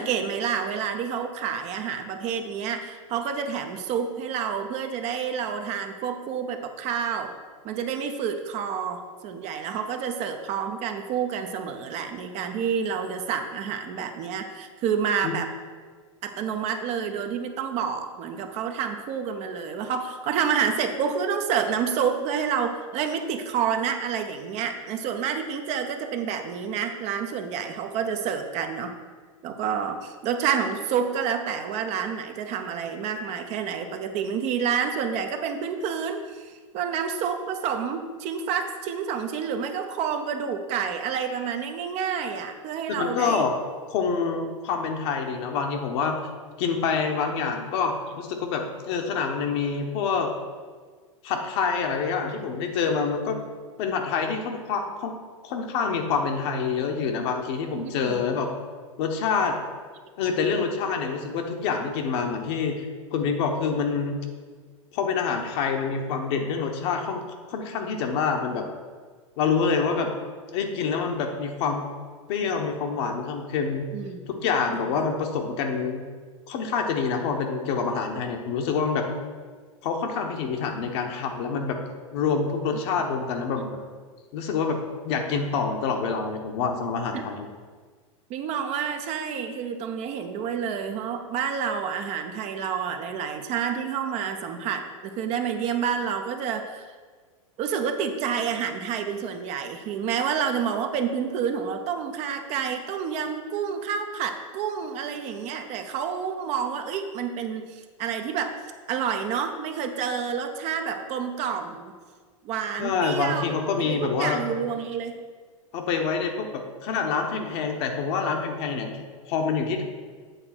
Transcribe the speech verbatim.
เก๋ไหมล่ะเวลาที่เขาขายอาหารประเภทนี้เขาก็จะแถมซุปให้เราเพื่อจะได้เราทานควบคู่ไปกับข้าวมันจะได้ไม่ฝืดคอส่วนใหญ่แล้วเขาก็จะเสิร์ฟพร้อมกันคู่กันเสมอแหละในการที่เราจะสั่งอาหารแบบนี้คือมาแบบอัตโนมัติเลยโดยที่ไม่ต้องบอกเหมือนกับเขาทำคู่กันมาเลยว่าเขาเขาทำอาหารเสร็จปุ๊บก็ต้องเสิร์ฟน้ำซุปเพื่อให้เราเอ้ยไม่ติดคอนะอะไรอย่างเงี้ยส่วนมากที่พิงเจอก็จะเป็นแบบนี้นะร้านส่วนใหญ่เขาก็จะเสิร์ฟกันเนาะแล้วก็รสชาติของซุปก็แล้วแต่ว่าร้านไหนจะทำอะไรมากมายแค่ไหนปกติบางทีร้านส่วนใหญ่ก็เป็นพื้นๆก็น้ำซุปผสมชิ้นฟักชิ้นสองชิ้นหรือไม่ก็โครงกระดูกไก่อะไรประมาณนี้ง่ายๆอ่ะเพื่อให้เราได้คงความเป็นไทยดีนะบางทีผมว่ากินไปบางอย่างก็รู้สึกว่าแบบเออขนาดมันมีพวกผัดไทยอะไรอย่างที่ผมได้เจอมามันก็เป็นผัดไทยที่ค่อนข้างค่อนข้างมีความเป็นไทยเยอะอยู่นะบางทีที่ผมเจอแล้วแบบรสชาติเออแต่เรื่องรสชาติเนี่ยรู้สึกว่าทุกอย่างที่กินมาเหมือนที่คุณบิ๊กบอกคือมันพอเป็นอาหารไทยมันมีความเด่นเรื่องรสชาติค่อนข้างที่จะมากมันแบบเรารู้เลยว่าแบบเอ้ยกินแล้วมันแบบมีความเปรี้ยวมีความหวานมีความเค็มทุกอย่างแบบว่ามันผสมกันค่อนข้างจะดีนะพอเป็นเกี่ยวกับอาหารไทยผมรู้สึกว่ามันแบบเขาค่อนข้างพิถีพิถันในการทำแล้วมันแบบรวมทุกรสชาติรวมกันแล้วแบบรู้สึกว่าแบบอยากกินต่อตลอดเวลาเลยผมว่าสำหรับอาหารไทยมิ้งมองว่าใช่คือตรงนี้เห็นด้วยเลยเพราะบ้านเราอาหารไทยเราอ่ะหลายๆชาติที่เข้ามาสัมผัสคือได้มาเยี่ยมบ้านเราก็จะรู้สึกว่าติดใจอาหารไทยเป็นส่วนใหญ่ถึงแม้ว่าเราจะมองว่าเป็นพื้นๆของเราต้มข่าไก่ต้มยำกุ้งข้าวผัดกุ้งอะไรอย่างเงี้ยแต่เขามองว่าเอ้ยมันเป็นอะไรที่แบบอร่อยเนาะไม่เคยเจอรสชาติแบบกลมกล่อมหวานเปรี้ยวบางทีเขาก็มีแบบว่าเอาไปไว้ในพวกแบบขนาดร้านแพงๆแต่ผมว่าร้านแพงๆเนี่ยพอมันอยู่ที่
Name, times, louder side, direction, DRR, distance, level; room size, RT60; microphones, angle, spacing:
voice 1, 0.0-7.3 7.6-15.5 16.2-28.9 29.4-43.5 57.8-58.2 73.9-75.1 87.1-87.2 88.3-96.9 97.6-108.6 108.9-111.9 112.4-113.6 113.8-115.2, right 7 dB, 40° right, 6 dB, 0.8 m, -29 dB
voice 2, 42.9-43.5 43.9-46.2 46.6-50.3 51.2-53.4 53.8-55.1 55.4-58.5 59.0-59.6 60.2-62.9 63.1-64.2 64.9-67.2 67.5-68.7 69.4-70.1 70.5-71.8 72.3-73.8 74.3-76.0 76.5-79.1 79.8-81.8 82.1-83.8 84.3-87.5 112.8-114.4 115.7-119.8, left 5 dB, 55° left, 3 dB, 1.1 m, -26 dB
8.2 x 3.9 x 5.9 m, 1.5 s
hypercardioid pair, 100°, 17 cm